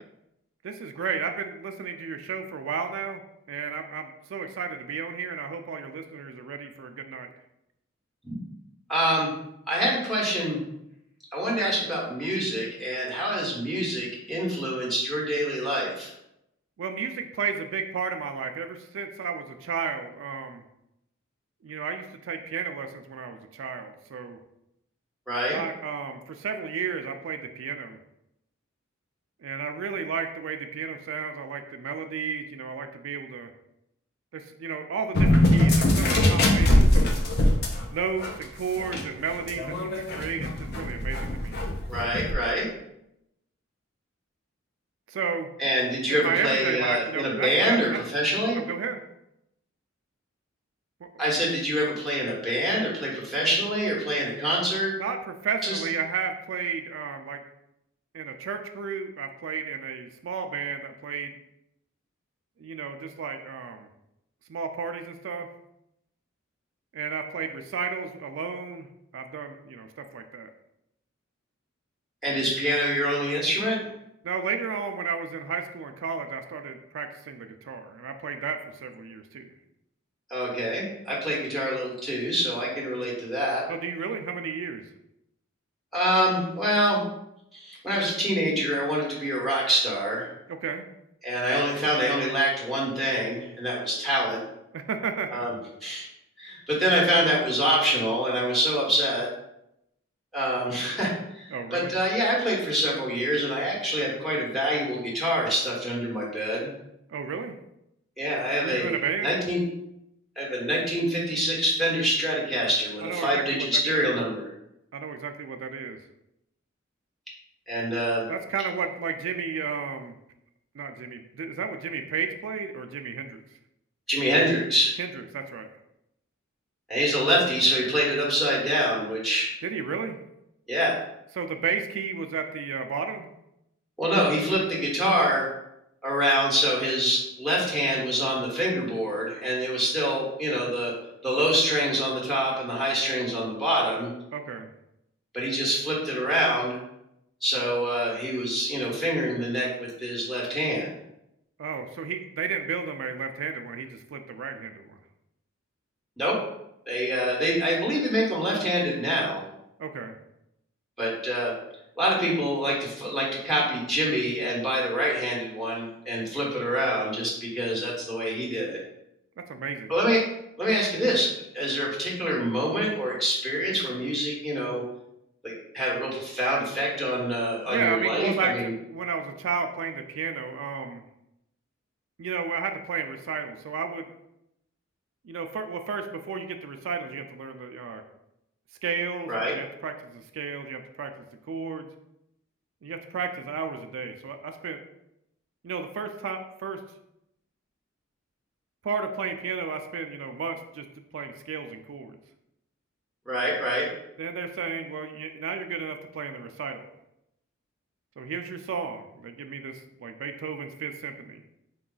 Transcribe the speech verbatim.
This is great. I've been listening to your show for a while now, and I'm, I'm so excited to be on here, and I hope all your listeners are ready for a good night. Um, I had a question. I wanted to ask about music and how has music influenced your daily life? Well, music plays a big part of my life ever since I was a child. Um, you know, I used to take piano lessons when I was a child, so I, Right? um, for several years I played the piano, and I really like the way the piano sounds. I like the melodies. You know, I like to be able to, there's, you know, all the different keys. There's so many combinations of notes and chords and melodies that one can create. It's just really amazing to me. Right, right. So And did you in ever my everyday play life, uh, you in know, a that's band that or that's. Oh, go professionally? ahead. Well, I said, did you ever play in a band or play professionally or play in a concert? not professionally. I Just have played um, like in a church group. I played in a small band. I played, you know, just like um, small parties and stuff. And I played recitals alone. I've done, you know, stuff like that. and is piano your only instrument? Now, later on, when I was in high school and college, I started practicing the guitar, and I played that for several years too. Okay. I play guitar a little too, so I can relate to Oh, do that. you really? How many years? Um, well, when I was a teenager, I wanted to be a rock star, Okay. and I only found I only lacked one thing, and that was talent. Um, but then I found that was optional, and I was so upset. Um, Oh, but really? uh, yeah, I played for several years, and I actually have quite a valuable guitar stuffed under my bed. Oh, really? Yeah, I have Were you in a a band? nineteen, I have a nineteen fifty-six Fender Stratocaster with I a know exactly what five-digit that serial is. number, I know exactly what that is. and uh, That's kind of what like Jimmy, um, not Jimmy. Is that what Jimmy Page played or Jimi Hendrix? Jimi Hendrix. Hendrix, that's right. And he's a lefty, so he played it upside down, which, Did he really? yeah. So the bass key was at the uh, bottom. Well, no, he flipped the guitar around so his left hand was on the fingerboard, and it was still, you know, the the low strings on the top and the high strings on the bottom. Okay. But he just flipped it around, so uh, he was, you know, fingering the neck with his left hand. Oh, so he they didn't build him a left-handed one. He just flipped the right-handed one. Nope, they uh, they I believe they make them left-handed now, Okay. but uh, a lot of people like to f- like to copy Jimmy and buy the right-handed one and flip it around just because that's the way he did it. That's amazing. But let me let me ask you this: is there a particular moment or experience where music, you know, like had a real profound effect on uh, on Yeah, I your mean, going life? I back to mean, when I was a child playing the piano, um, you know, I had to play in recitals. So I would, you know, fir- well, first before you get to recitals, you have to learn the uh, scales. You know, you have to right? practice the scales. You have to practice the chords. You have to practice hours a day. So I, I spent, you know, the first time, first part of playing piano, I spent, you know, months just playing scales and chords. Right, right. Then they're saying, well, you, now you're good enough to play in the recital. So here's your song. They give me this like Beethoven's Fifth Symphony.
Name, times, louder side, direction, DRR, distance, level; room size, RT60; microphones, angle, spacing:
voice 1, 0.6-3.2 3.5-7.3 11.6-11.8 16.8-20.6 21.6-24.4 25.5-28.0 29.4-33.5 34.3-37.1 37.9-41.6 45.1-45.5 46.1-48.0 48.5-49.0 51.0-51.1 55.0-57.4 58.1-61.3 62.6-63.9 64.5-65.5 66.9-68.9 69.1-70.5 74.2-79.5 83.7-84.8 90.5-90.9 94.7-95.5 101.5-101.9 107.1-107.6 108.6-109.3 113.0-114.1 114.9-116.0 118.3-120.1 120.7-123.4 125.0-125.7 129.6-130.2 131.4-133.3 144.3-144.7 151.6-155.0 159.8-160.2 169.5-169.9 177.7-181.0 182.2-184.1 185.2-188.0 188.8-191.1 191.5-191.9 192.8-194.8 195.6-196.8 198.8-200.9 201.1-202.2 204.2-206.9 208.2-211.4, right 6 dB, 75° right, 6 dB, 0.4 m, -32 dB
voice 2, 8.9-9.3 9.7-10.6 11.3-16.1 25.3-25.6 41.9-42.7 45.6-48.6 51.2-54.9 55.6-55.8 72.2-73.8 80.3-83.7 85.9-87.0 87.5-90.3 91.2-94.4 95.3-95.5 95.8-96.1 96.4-99.3 100.3-106.7 108.2-109.0 109.2-109.6 110.4-114.4 117.7-118.3 124.1-124.9 126.9-129.5 130.7-131.0 134.0-135.5 136.0-140.9 141.2-144.1 145.3-146.8 147.4-150.9 156.2-156.4 156.9-159.4 161.0-161.5 162.0-168.8 169.9-170.2 170.6-174.8 175.4-178.7 189.3-189.5 203.3-203.9, equal, ahead, -6 dB, 1.2 m, -26 dB
sound 1, 35.1-37.8 38.2-38.3 38.7-42.3, left 1 dB, 55° left, 0.6 m, -22 dB
4.7 x 2.3 x 3.8 m, 0.82 s
head